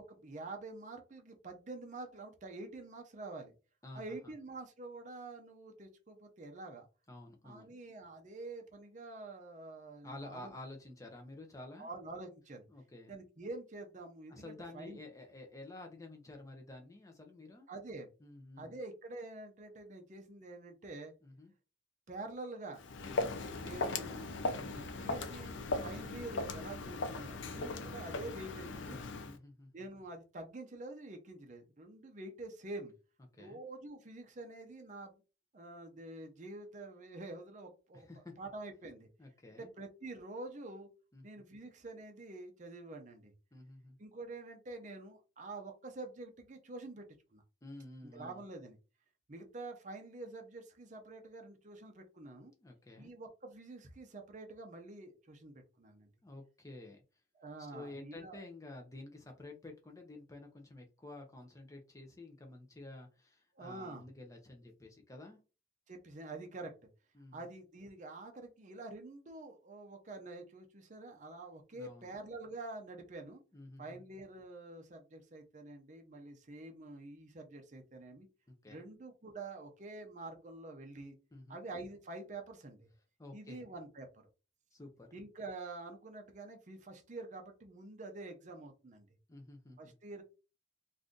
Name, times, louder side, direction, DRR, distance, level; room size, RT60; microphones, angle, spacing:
voice 1, 0.0-3.5 3.9-6.9 7.4-10.5 11.8-12.6 13.1-15.0 17.7-18.1 18.6-21.1 22.1-22.8 23.1-29.1 29.7-32.9 33.4-35.2 35.5-38.1 38.4-39.1 39.6-40.9 41.2-43.3 44.0-47.4 48.1-48.8 49.3-52.5 53.0-56.1 57.4-58.4 63.5-64.0 65.9-66.7 67.3-73.4 73.8-78.3 78.7-81.2 81.5-82.9 83.3-84.1 85.1-89.1 89.8-90.2, right 2 dB, 40° right, 4 dB, 0.6 m, -47 dB
voice 2, 3.8-4.3 7.1-7.8 10.0-11.9 12.7-13.1 14.3-17.7 18.2-18.8 21.2-21.5 23.0-23.3 27.5-28.0 29.2-29.7 33.3-33.6 37.9-38.4 39.2-39.7 41.1-41.2 41.5-41.6 43.5-44.0 47.6-48.4 52.6-53.1 56.2-57.2 57.7-65.4 67.1-67.4 71.7-72.1 73.5-74.0 78.6-78.9 81.3-81.6 83.2-83.6 84.7-85.1 89.3-89.9, left 2 dB, 15° left, 3 dB, 0.5 m, -51 dB
Walk footsteps, 22.8-29.4, left 3 dB, 80° left, 0.5 m, -38 dB
2.5 x 2.5 x 3.6 m, 0.31 s
head